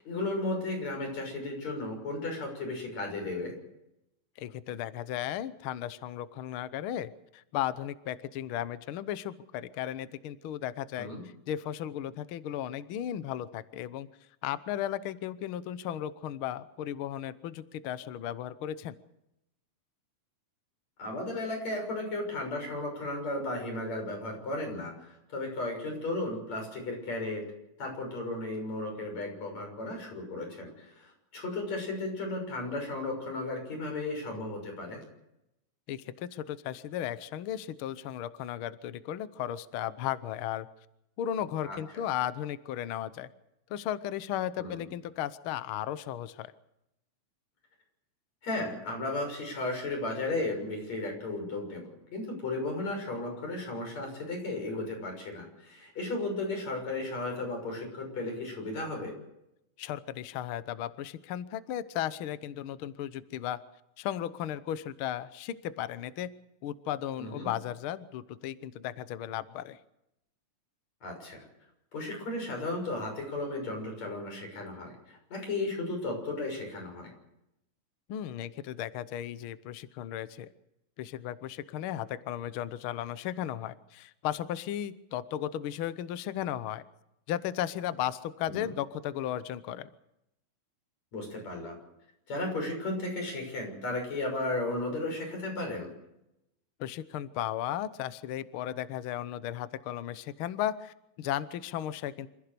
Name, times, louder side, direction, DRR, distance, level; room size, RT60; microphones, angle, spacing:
voice 1, 0.0-3.5 11.0-11.2 21.0-27.4 27.8-35.0 41.6-42.0 44.6-44.9 48.4-59.1 67.2-67.5 71.0-71.5 71.9-77.1 88.5-88.7 91.1-91.8 92.3-95.9, left 2 dB, 55° left, 3 dB, 7.6 m, -35 dB
voice 2, 4.4-14.1 14.4-19.0 35.9-40.7 41.2-43.3 43.7-46.5 59.8-63.6 64.0-66.3 66.6-69.8 78.1-80.5 81.0-86.8 87.3-89.9 96.8-102.3, left 11 dB, 85° left, 14 dB, 1.1 m, -35 dB
27.5 x 15.0 x 6.9 m, 0.85 s
omnidirectional pair, 3.6 m